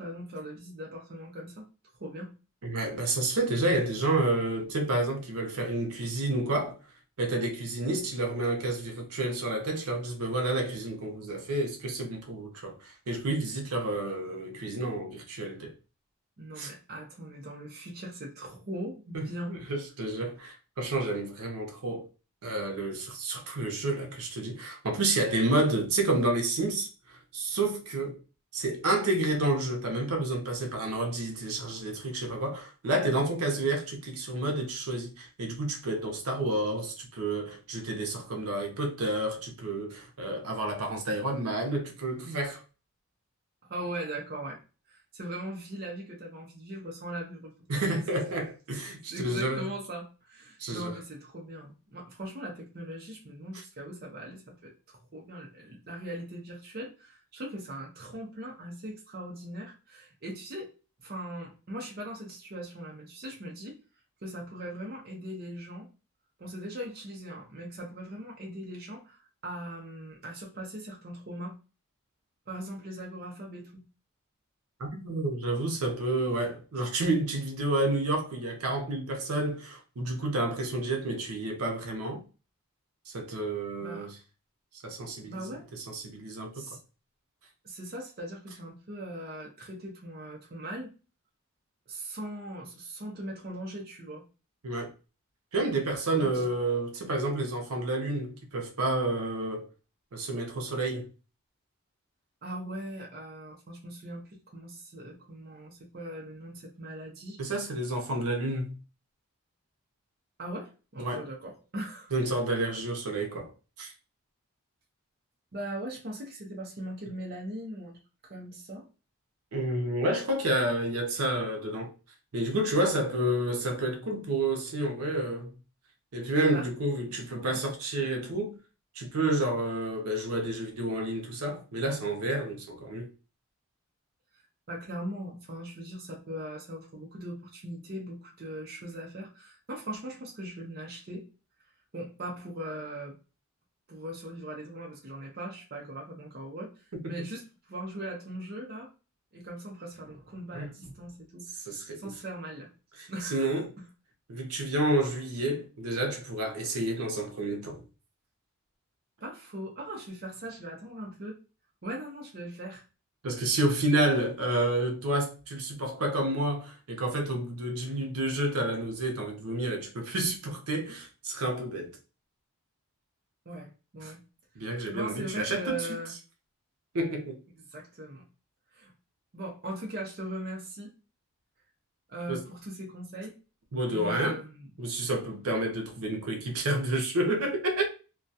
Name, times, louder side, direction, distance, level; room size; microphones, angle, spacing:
voice 1, 0.0-1.7 2.0-2.3 16.4-19.6 43.6-44.6 44.9-47.9 49.1-60.7 61.0-63.7 64.2-65.9 66.4-71.5 72.5-73.8 83.8-84.1 85.2-85.7 86.5-86.8 87.6-90.9 91.9-94.3 96.2-96.5 102.4-107.4 110.4-112.1 115.5-118.0 118.2-118.9 126.5-126.7 134.7-141.3 141.9-143.1 143.9-148.9 149.3-152.7 153.1-153.6 159.2-161.4 161.8-162.8 173.5-174.2 174.6-176.1 177.7-178.2 178.7-178.9 179.3-180.9 182.1-183.3 183.9-184.7, right 1 dB, 45° right, 0.5 m, -40 dB
voice 2, 2.6-6.8 7.2-15.7 16.6-16.7 19.1-22.1 22.4-28.2 28.5-42.6 47.7-49.6 50.6-50.9 74.8-82.2 83.1-84.2 84.8-85.4 85.7-86.6 94.6-94.9 95.5-99.7 100.1-101.1 107.4-108.8 111.0-111.2 112.1-113.5 113.8-113.9 119.5-121.9 122.3-125.5 126.1-128.5 128.9-133.1 146.9-147.3 150.5-150.7 151.6-152.1 153.0-153.7 154.3-157.8 163.2-172.0 174.0-174.1 174.6-175.9 176.9-177.4 182.3-182.4 183.7-184.4 184.8-187.9, right 2 dB, 85° right, 0.6 m, -30 dB
2.2 x 2.2 x 2.6 m
head